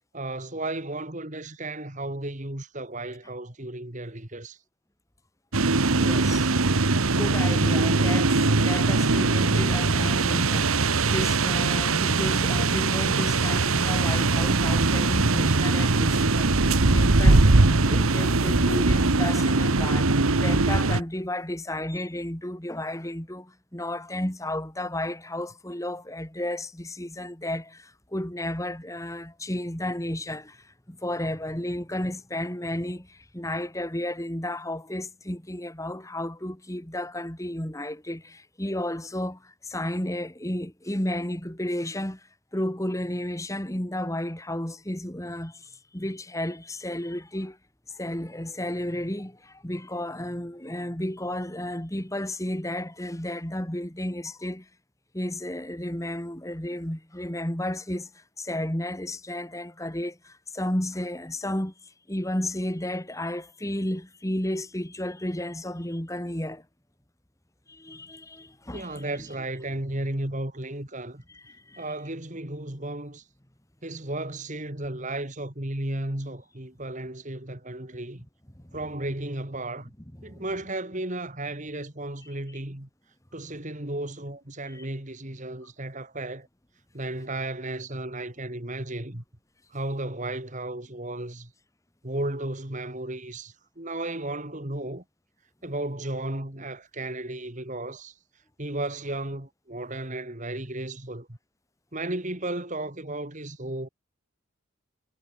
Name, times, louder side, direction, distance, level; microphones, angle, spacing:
voice 1, 0.1-4.6 68.7-71.2 71.8-73.2 73.8-78.3 78.7-79.9 80.2-82.9 83.3-86.5 86.9-89.2 89.7-91.5 92.0-95.0 95.6-98.1 98.6-101.4 101.9-103.9, right 1 dB, 35° right, 2.5 m, -34 dB
sound 1, 5.5-21.0, right 3 dB, 85° right, 1.4 m, -21 dB
voice 2, 5.9-6.5 7.1-10.8 11.1-42.3 42.5-47.6 47.9-54.7 55.1-66.6 67.7-69.0 71.3-71.8 80.3-80.4 84.7-84.8, left 1 dB, 15° left, 2.1 m, -33 dB
head